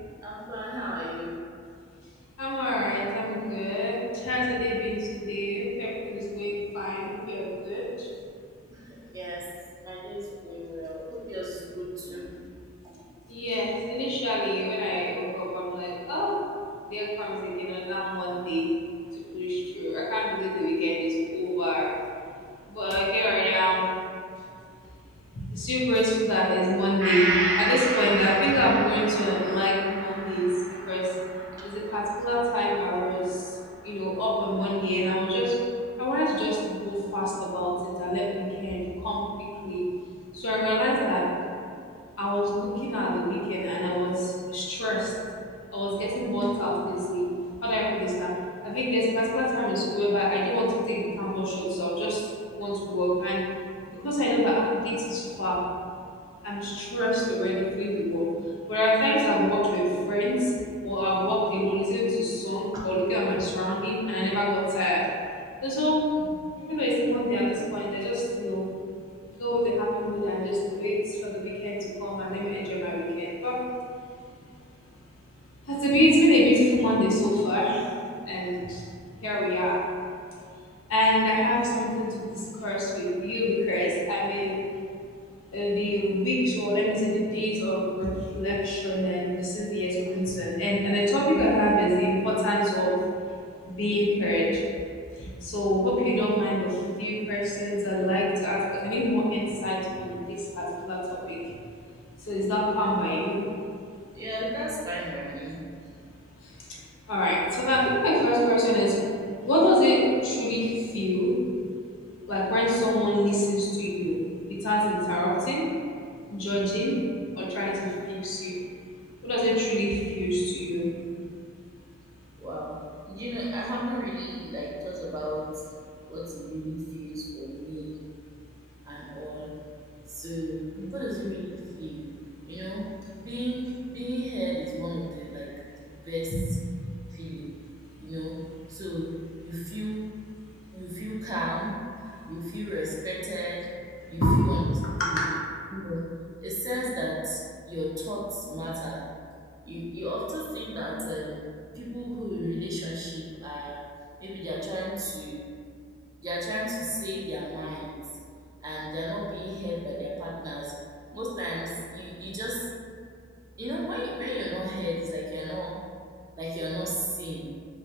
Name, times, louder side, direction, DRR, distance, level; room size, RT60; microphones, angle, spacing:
voice 1, 0.2-1.3 8.7-9.4 9.8-12.3 12.8-13.0 31.5-31.7 66.2-66.7 68.7-68.8 78.1-78.2 93.5-93.6 95.0-95.1 96.1-96.2 104.1-105.6 122.4-122.8 123.1-125.5 126.1-128.0 128.8-129.5 130.1-132.1 132.4-132.9 133.2-135.5 136.0-136.3 137.1-137.5 138.0-138.4 138.7-139.1 139.4-140.0 140.7-141.8 142.3-143.7 144.1-144.8 145.1-145.2 145.7-146.0 146.4-149.0 149.6-153.8 154.2-155.4 156.2-158.0 158.6-160.7 161.1-162.7 163.6-165.8 166.4-167.5, equal, 20° right, -5 dB, 0.4 m, -34 dB
voice 2, 2.4-8.1 13.3-16.4 16.9-18.7 19.3-21.9 22.7-23.8 25.4-27.3 27.5-30.5 30.8-31.0 31.6-33.2 33.8-35.5 36.0-39.2 39.6-39.8 40.3-41.3 42.2-45.1 45.7-47.3 47.6-48.3 48.6-52.2 52.6-53.4 54.0-55.6 56.4-58.2 58.7-60.5 60.8-65.0 65.6-66.0 66.5-68.6 69.4-73.6 75.7-77.9 78.3-78.8 79.2-79.8 80.9-84.6 85.5-92.9 93.6-94.6 95.2-101.4 102.3-103.4 107.1-108.9 109.4-111.3 112.3-114.2 114.5-115.7 116.3-117.0 117.4-118.6 119.2-120.9 130.8-130.9 136.3-136.5 144.2-144.5 145.0-145.3, equal, 90° left, -5 dB, 0.6 m, -26 dB
Gong, 27.0-34.6 35.0-35.1, right 2 dB, 85° right, 0.4 m, -32 dB
2.2 x 2.1 x 2.7 m, 2.2 s
head